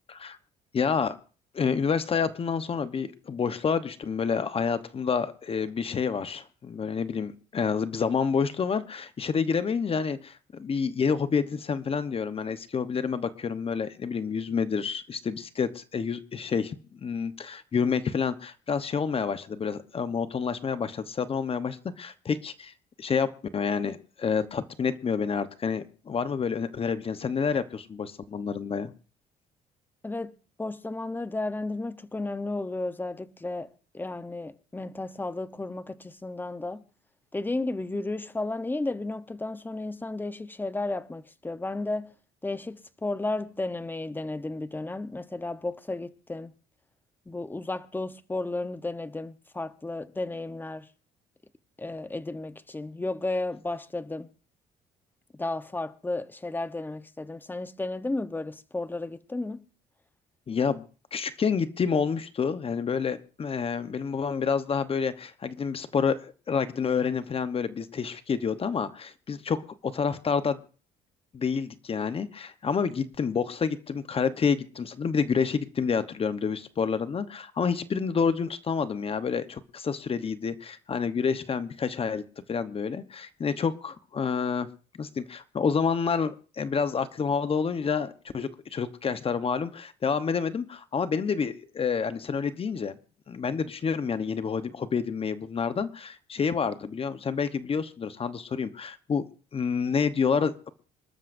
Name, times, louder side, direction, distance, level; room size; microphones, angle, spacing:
voice 1, 0.7-1.2 1.5-22.7 23.0-23.3 23.5-28.9 60.5-60.8 61.1-70.6 71.3-82.2 82.5-84.7 85.0-93.0 93.3-99.2 99.5-100.7, left 6 dB, 35° left, 1.0 m, -28 dB
voice 2, 30.6-36.8 37.3-42.1 42.4-46.5 47.3-50.9 51.8-54.3 55.3-59.6 78.0-78.1, left 2 dB, 10° left, 0.9 m, -33 dB
26.0 x 13.0 x 2.7 m
cardioid pair, 110°, 17 cm